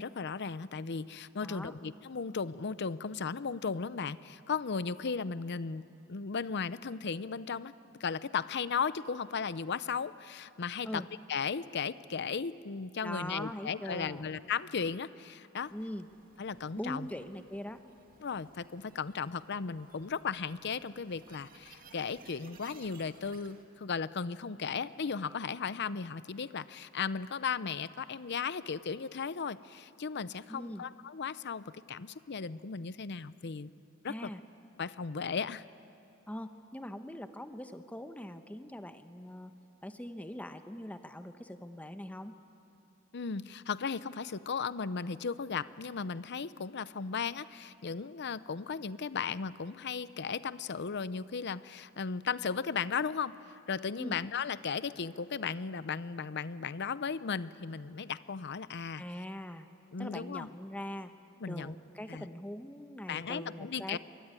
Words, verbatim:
rất là rõ ràng á, tại vì môi trường đồng Đó. nghiệp nó muôn trùng, môi trường công sở nó muôn trùng lắm bạn. Có người nhiều khi là mình nhìn, bên ngoài nó thân thiện nhưng bên trong nó, gọi là, cái tật hay nói chứ cũng hông phải là gì quá xấu, mà hay tật đi Ừm. kể kể kể, ừm, cho người này Đó, thấy để, gọi là, chưa? gọi là, tám chuyện đó. Đó, Ừm, phải là cẩn buôn trọng. chuyện này kia đó. Đúng rồi, phải cũng phải cẩn trọng. Thật ra mình cũng rất là hạn chế trong cái việc là kể chuyện quá nhiều đời tư, kh gọi là, gần như không kể á. Ví dụ họ có thể hỏi thăm thì họ chỉ biết là, à, mình có ba mẹ, có em gái hay kiểu kiểu như thế thôi, chứ mình sẽ không có Ừm. nói quá sâu về cái cảm xúc gia đình của mình như thế nào, vì rất là À. phải phòng vệ á. Ờ, nhưng mà hổng biết là có một cái sự cố nào khiến cho bạn, ờ, phải suy nghĩ lại cũng như là tạo được cái sự phòng vệ này hông? Ừm, thật ra thì không phải sự cố ở mình, mình thì chưa có gặp, nhưng mà mình thấy cũng là phòng ban á, những, ơ cũng có những cái bạn mà cũng hay kể tâm sự, rồi nhiều khi là, ừm, tâm sự với cái bạn đó, đúng hông? Rồi tự nhiên bạn Ừm. đó lại kể cái chuyện của cái bạn là bạn bạn bạn bạn đó với mình thì mình mới đặt câu hỏi là, à À, tức ừm, là đúng bạn hông? nhận ra Mình nhận được cái cái ra tình huống này bạn ấy từ là một cũng đi kể cái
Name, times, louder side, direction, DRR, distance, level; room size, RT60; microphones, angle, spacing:
voice 1, 0.0-7.7 8.0-11.0 11.3-15.7 16.4-17.1 18.2-33.7 34.0-34.3 34.8-35.6 43.1-53.4 53.7-59.0 59.9-60.5 61.4-61.7 62.1-62.3 63.1-64.0, left 5 dB, 55° left, 16 dB, 0.7 m, -36 dB
voice 2, 1.4-1.7 10.8-11.1 13.0-14.2 15.7-16.1 16.8-17.8 30.5-30.8 34.0-34.4 36.3-39.5 39.8-42.3 54.0-54.2 59.0-59.7 60.0-61.1 61.5-64.0, left 1 dB, 5° left, 8 dB, 0.9 m, -42 dB
sound 1, 15.6-23.6, right 4 dB, 45° right, 2.2 m, -59 dB
25.0 x 23.0 x 9.8 m, 2.6 s
head